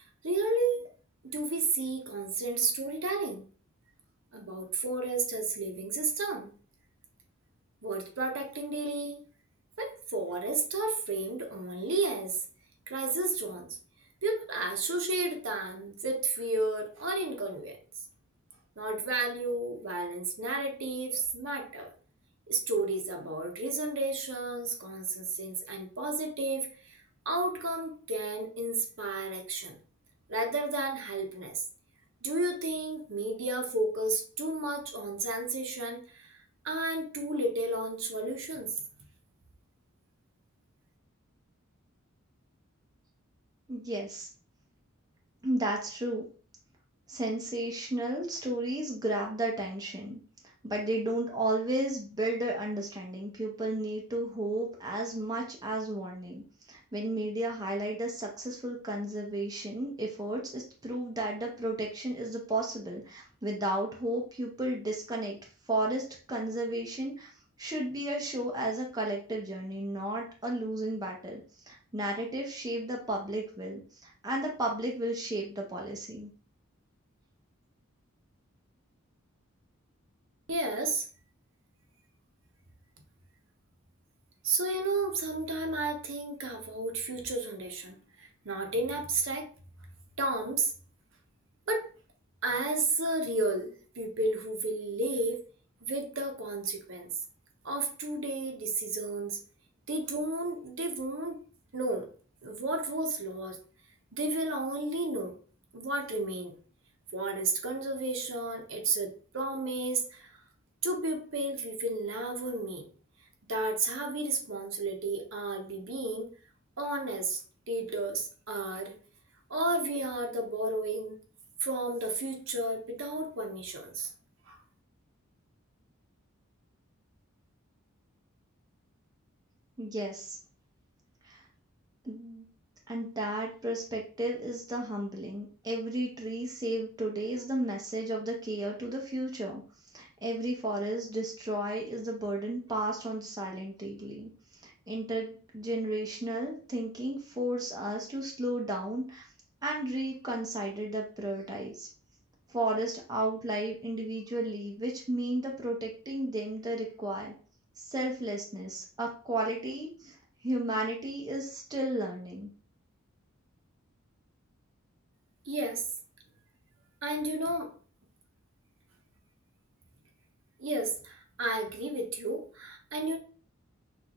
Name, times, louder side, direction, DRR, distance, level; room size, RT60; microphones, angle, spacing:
voice 1, 0.2-0.8 1.3-3.4 4.3-6.5 7.8-9.2 9.8-12.4 12.9-13.8 14.2-17.8 18.8-21.9 22.5-29.8 30.3-31.6 32.2-36.3 36.6-38.7 80.5-81.1 84.4-89.5 90.2-90.7 91.7-91.9 92.4-95.4 95.8-97.1 97.6-99.4 99.9-101.4 101.7-102.1 102.4-103.6 104.1-105.3 105.7-106.5 107.1-110.3 110.8-112.9 113.5-116.3 116.8-117.4 117.7-118.9 119.5-121.1 121.6-124.1 124.5-124.6 165.5-165.8 167.0-167.7 170.6-173.2, right 2 dB, 65° right, 3 dB, 1.0 m, -32 dB
voice 2, 43.7-44.3 45.4-46.2 47.1-50.2 50.6-56.4 56.7-65.4 65.7-67.3 67.6-71.4 71.7-76.3 129.8-130.4 131.2-131.4 132.0-132.5 132.9-139.6 139.9-144.3 144.6-149.2 149.6-151.9 152.5-157.3 157.8-160.2 160.4-162.5, right 1 dB, 20° right, -1 dB, 0.7 m, -33 dB
6.2 x 2.6 x 3.0 m, 0.39 s
head